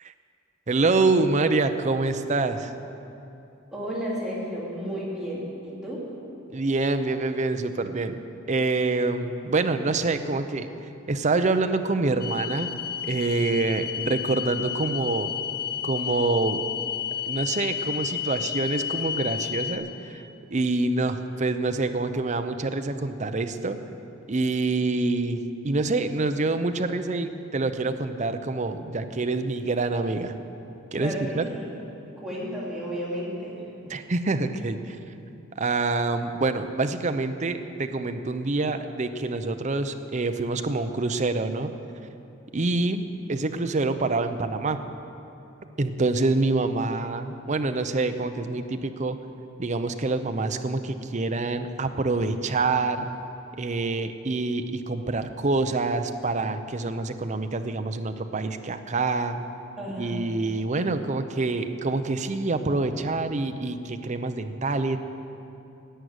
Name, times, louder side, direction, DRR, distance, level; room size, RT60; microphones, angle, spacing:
voice 1, 0.7-2.7 6.5-8.2 8.5-10.7 11.1-12.7 13.1-15.3 15.8-16.7 17.3-20.2 20.5-23.8 24.3-30.3 30.9-31.4 33.9-35.0 35.6-41.7 42.5-44.8 45.8-49.2 49.6-53.1 53.6-59.4 60.0-65.0, right 3 dB, 35° right, 9 dB, 0.6 m, -26 dB
voice 2, 3.7-6.1 30.9-31.7 32.2-33.6 59.8-60.2, equal, 5° right, -7 dB, 3.0 m, -32 dB
sound 1, 12.2-19.8, left 9 dB, 50° left, 0.8 m, -31 dB
11.0 x 7.8 x 9.5 m, 2.8 s
head